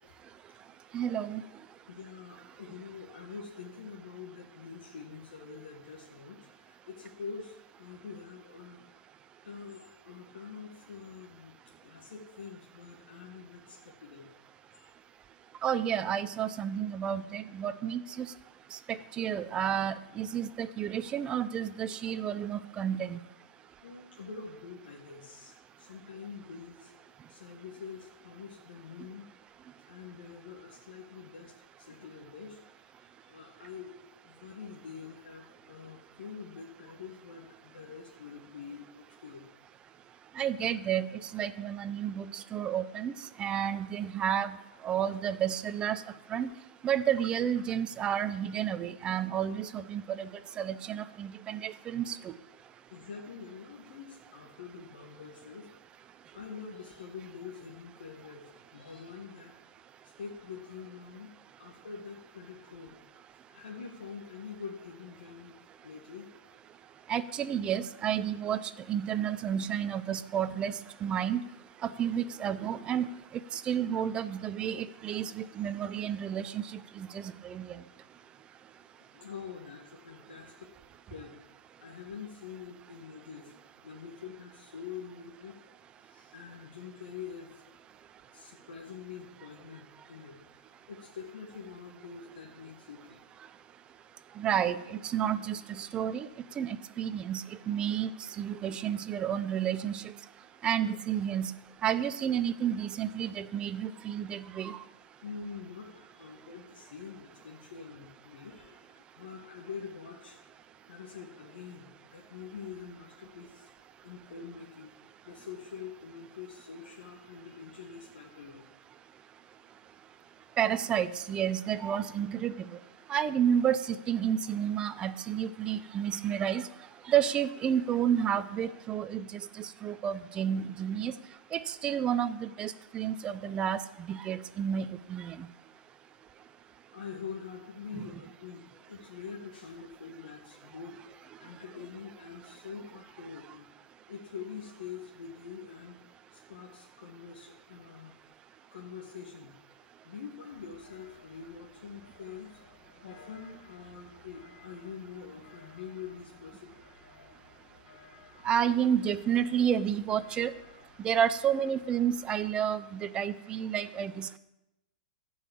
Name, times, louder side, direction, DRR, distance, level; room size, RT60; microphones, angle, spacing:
voice 1, 0.9-1.4 15.6-18.3 18.7-23.2 40.4-41.1 41.3-43.1 43.4-44.6 44.8-46.0 46.3-46.5 46.8-50.3 50.6-52.3 67.1-70.7 71.0-71.4 71.8-73.1 73.5-77.8 94.4-96.3 96.6-98.1 98.4-100.0 100.6-101.5 101.8-104.8 120.6-122.5 123.1-126.7 127.1-131.1 131.5-135.5 137.9-138.0 158.4-160.5 161.0-164.4, right 9 dB, 20° right, 13 dB, 0.5 m, -31 dB
voice 2, 1.9-9.0 9.4-14.3 14.7-15.0 23.8-26.9 27.3-29.3 29.9-33.9 34.2-39.5 52.9-55.7 56.3-59.5 60.2-61.3 61.6-63.0 63.4-65.6 65.8-66.5 79.1-80.7 81.1-81.4 81.8-83.5 83.8-85.6 86.0-87.6 88.3-93.2 105.2-110.4 110.9-114.9 115.2-118.7 136.9-143.7 144.1-146.0 146.3-148.1 148.7-149.5 149.8-152.7 153.0-157.3, left 6 dB, 85° left, 0 dB, 1.9 m, -45 dB
sound 1, 150.4-162.5, left 4 dB, 60° left, 4.0 m, -57 dB
14.5 x 5.6 x 8.5 m, 0.93 s
hypercardioid pair, 155°, 5 cm